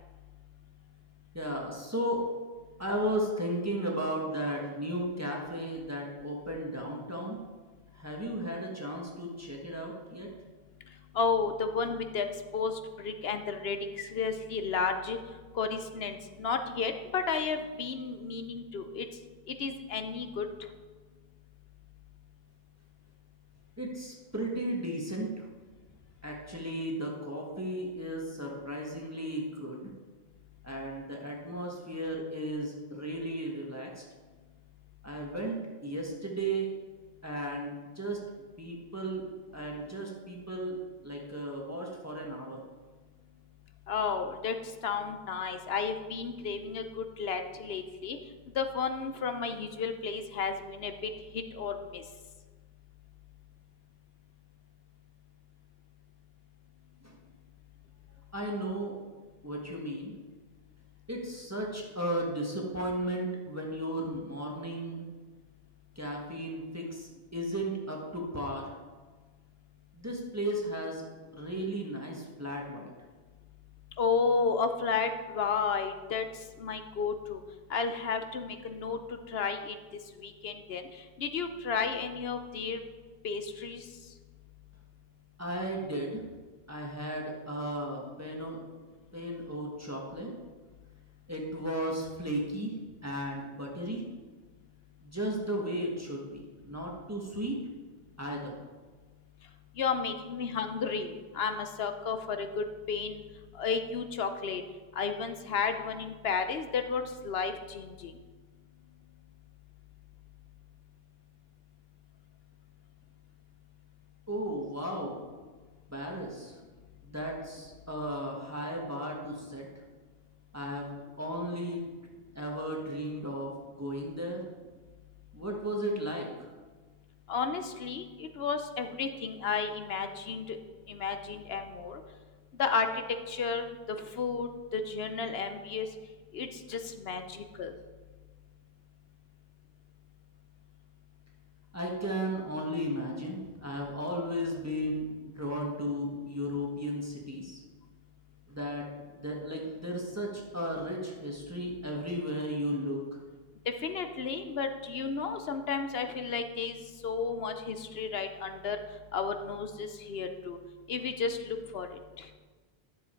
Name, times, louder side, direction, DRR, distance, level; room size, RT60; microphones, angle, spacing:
voice 1, 1.3-2.2 2.8-7.4 7.9-10.3 23.8-25.5 26.2-29.9 30.6-34.0 35.0-36.7 37.2-38.2 38.6-39.3 39.5-40.7 41.0-42.6 57.0-57.2 58.3-58.9 59.4-60.1 61.1-65.0 66.0-68.7 69.9-71.0 71.3-72.9 85.4-86.2 86.7-88.6 89.1-90.3 91.3-92.7 93.0-94.0 95.0-97.6 98.2-98.5 114.3-115.2 115.9-116.6 117.0-119.7 120.5-121.9 122.3-124.4 125.3-126.5 141.7-145.1 145.4-147.6 148.5-148.8 149.2-153.0, equal, 15° right, -1 dB, 1.4 m, -35 dB
voice 2, 11.1-12.3 12.5-15.2 15.5-19.1 19.5-20.5 43.9-44.5 44.8-48.2 48.6-52.0 74.0-76.2 76.6-77.4 77.7-79.0 79.3-79.8 80.2-80.8 81.2-82.8 83.2-83.8 99.8-103.2 103.6-104.6 105.0-108.1 127.3-130.6 130.9-132.0 132.6-132.9 133.3-133.7 134.2-135.9 136.3-137.7 153.8-156.8 157.0-158.8 159.1-160.6 160.9-161.9 162.2-162.3, left 5 dB, 70° left, 8 dB, 1.0 m, -32 dB
10.5 x 7.0 x 4.4 m, 1.4 s
omnidirectional pair, 1.1 m